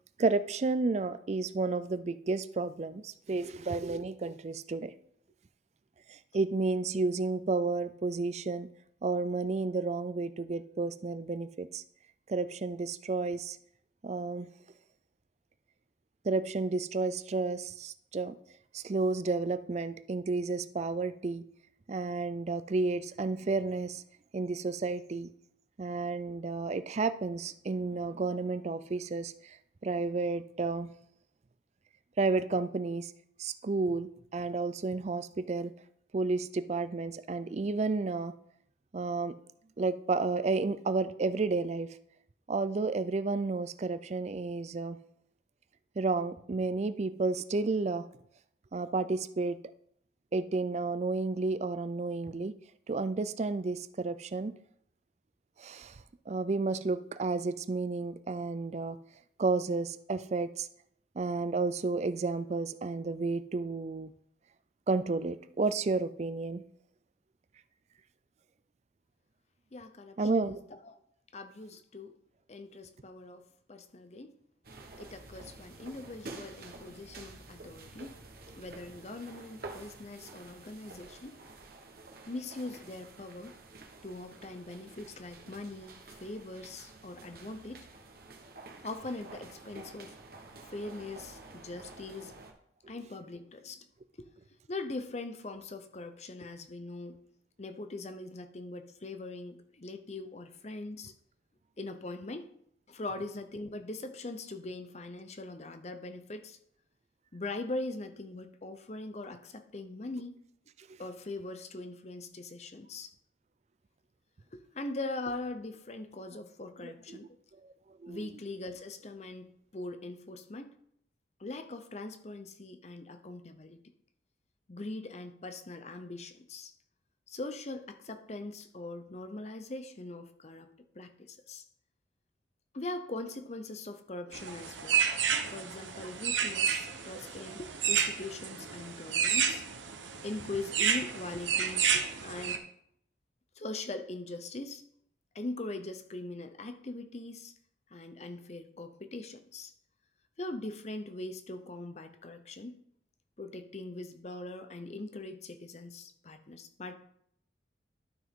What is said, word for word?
Corruption uh, is one of the biggest problems faced by many countries today. It means using power, position, or money in the wrong way to get personal benefits. Corruption destroys um, Corruption destroys trust, uh, slows development, increases poverty, and uh, creates unfairness in the society. And uh, it happens in uh, government offices, private uh, private companies, school, and also in hospital, police departments, and even uh, um, like uh, in our everyday life. Although everyone knows corruption is uh, wrong, many people still uh, uh, participate it in uh, knowingly or unknowingly. To understand this corruption, uh, we must look as its meaning and uh, causes, effects, and also examples and the way to control it. What's your opinion? Yeah, Am corruption I? is the abuse to interest power of personal gain. It occurs when individual in position of authority, whether in government, business, or organization, misuse their power to obtain benefits like money, favors, or advantage, often at the expense of fairness, justice, and public trust. There are different forms of corruption, as we know. Nepotism is nothing but favoring relative or friends in appointment. Fraud is nothing but deceptions to gain financial or other benefits. Bribery is nothing but offering or accepting money or favors to influence decisions. And there are different causes for corruption: weak legal system and poor enforcement, lack of transparency and accountability, greed and personal ambitions, social acceptance or normalization of corrupt practices. We have consequences of corruption as well. For example, weakness, trust in institutions and governments, increased inequality and social injustice, encourages criminal activities and unfair competitions. We have different ways to combat corruption: protecting whistleblower and encourage citizens partners part-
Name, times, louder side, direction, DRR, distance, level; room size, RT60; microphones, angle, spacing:
voice 1, 0.2-4.9 6.3-8.7 9.0-11.8 12.3-13.6 14.0-14.5 16.2-18.4 18.7-21.4 21.9-24.0 24.3-25.3 25.8-29.6 29.8-30.9 32.2-33.1 33.4-35.7 36.1-38.3 38.9-39.3 39.8-41.9 42.5-45.0 46.0-48.0 48.7-49.6 50.3-52.5 52.9-54.6 55.6-55.9 56.3-59.0 59.4-60.7 61.2-64.1 64.9-66.6 70.2-70.6 116.8-117.2 118.0-118.2, right 3 dB, 35° right, 13 dB, 0.4 m, -31 dB
voice 2, 69.7-71.0 71.3-72.2 72.5-74.4 75.0-78.1 78.5-81.4 82.3-83.5 84.0-87.9 88.8-90.2 90.7-92.3 92.9-93.9 94.2-94.3 94.7-97.2 97.6-101.1 101.8-102.5 102.9-106.6 107.3-110.3 111.0-113.1 114.5-117.3 118.1-120.8 121.4-123.8 124.7-126.7 127.3-130.7 130.9-131.6 132.7-135.0 135.5-139.6 140.2-142.6 143.6-144.8 145.3-147.5 147.9-149.7 150.4-152.8 153.4-157.0, left 2 dB, 35° left, 9 dB, 0.7 m, -41 dB
sound 1, 74.6-92.5, right 3 dB, 55° right, 1.2 m, -50 dB
sound 2, 134.3-142.6, right 7 dB, 85° right, 1.0 m, -31 dB
12.0 x 6.0 x 3.7 m, 0.69 s
head